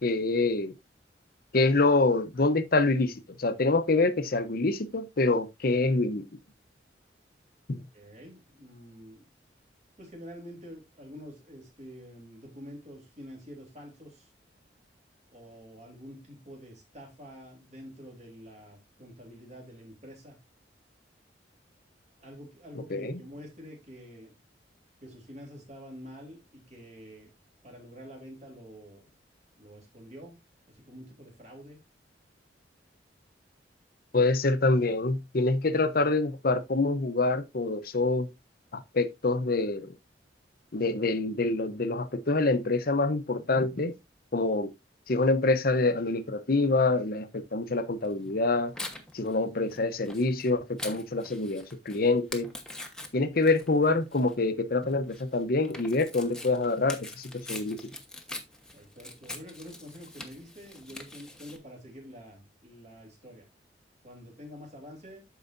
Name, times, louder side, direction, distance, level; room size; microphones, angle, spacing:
voice 1, 0.0-0.7 1.5-6.3 7.7-7.8 22.9-23.2 34.1-38.3 38.7-39.9 40.7-43.9 44.3-44.7 45.1-48.7 49.1-52.5 53.1-57.8, left 3 dB, 55° left, 0.8 m, -26 dB
voice 2, 7.9-9.3 10.0-14.3 15.3-20.4 22.2-24.3 25.0-27.3 27.6-29.1 29.6-30.4 30.7-31.8 58.7-63.4 64.0-65.2, equal, 40° right, 3.5 m, -47 dB
Tearing, 48.0-61.6, left 2 dB, 5° left, 1.1 m, -44 dB
13.5 x 4.8 x 2.6 m
head